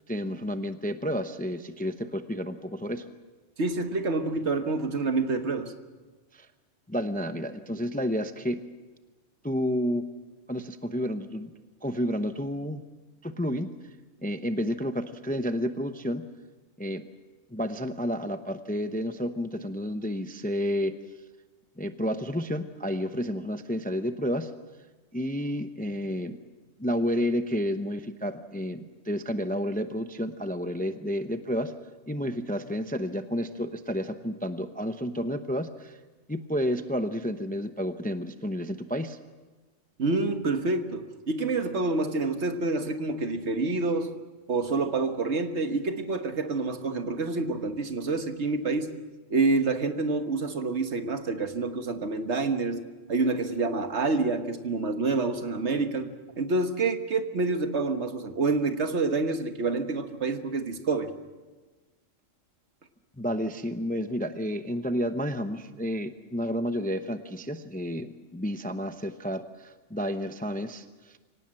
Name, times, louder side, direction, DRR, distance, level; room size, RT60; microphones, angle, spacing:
voice 1, 0.1-3.1 6.3-6.5 6.9-8.6 9.4-10.0 10.5-11.5 11.8-12.8 13.2-13.7 14.2-16.2 16.8-17.1 17.5-20.9 21.8-24.5 25.1-26.4 26.8-31.7 32.1-36.0 36.3-39.2 63.2-71.2, equal, 10° left, 9 dB, 0.6 m, -30 dB
voice 2, 3.6-5.7 40.0-44.1 44.5-48.9 49.3-61.1, right 3 dB, 60° right, 8 dB, 1.6 m, -27 dB
24.5 x 18.0 x 7.7 m, 1.3 s
omnidirectional pair, 1.3 m